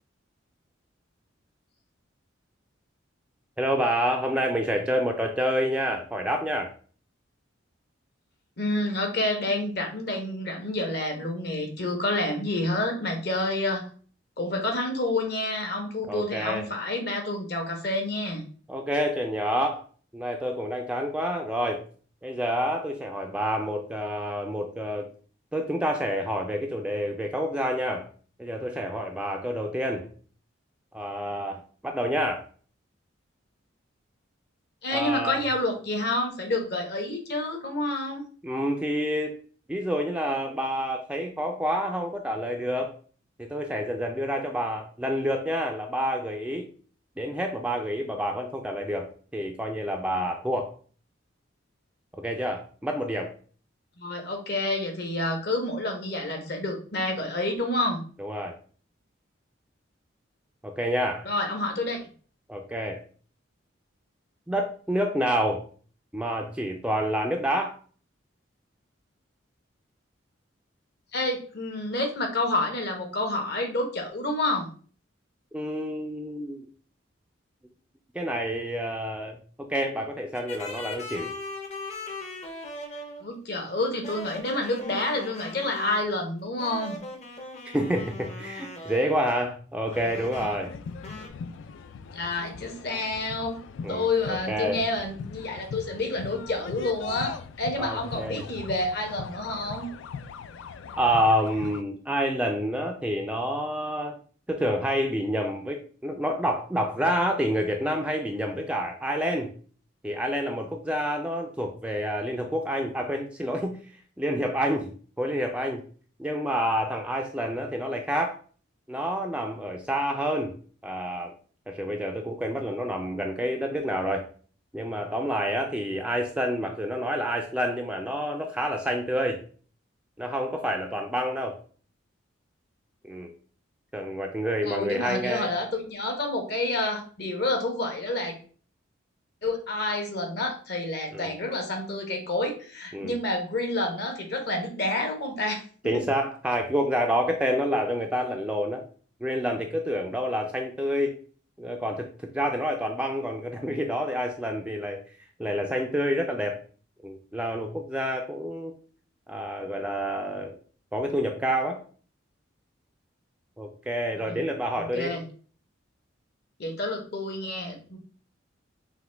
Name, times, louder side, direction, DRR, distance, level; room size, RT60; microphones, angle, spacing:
voice 1, 3.6-6.7 16.1-16.7 18.7-19.8 20.1-21.8 22.2-25.1 25.5-28.1 28.4-30.1 30.9-32.4 34.9-35.4 38.4-39.3 39.7-42.9 43.4-46.7 47.2-50.7 52.2-53.3 58.2-58.5 60.6-61.2 62.5-63.0 64.5-65.6 66.1-67.8 75.5-76.6 78.1-81.3 87.6-90.7 93.8-94.8 97.8-98.5 101.0-104.2 104.5-109.5 110.0-113.8 114.2-114.9 115.2-115.8 116.2-118.3 118.9-120.6 120.8-121.3 121.7-124.3 124.7-129.4 130.2-131.6 133.0-133.3 133.9-135.5 141.1-141.3 142.9-143.1 145.8-148.8 149.2-151.2 151.6-155.0 155.4-156.6 157.0-158.7 159.3-160.6 160.9-161.8 163.6-165.1, equal, 5° right, 2 dB, 0.4 m, -28 dB
voice 2, 8.6-13.8 14.4-18.4 34.8-38.2 54.0-58.0 61.2-62.0 71.1-74.7 83.2-87.0 92.1-93.6 93.9-99.9 134.6-138.3 139.4-145.6 164.2-164.4 164.7-165.2 166.6-168.0, left 2 dB, 55° left, 3 dB, 1.0 m, -29 dB
sound 1, 80.3-83.3 84.0-86.1 86.6-89.4 89.9-90.8 91.0-91.3, left 2 dB, 35° left, 0.7 m, -39 dB
sound 2, 89.8-101.8, left 6 dB, 70° left, 0.3 m, -40 dB
5.8 x 2.2 x 3.3 m, 0.42 s
head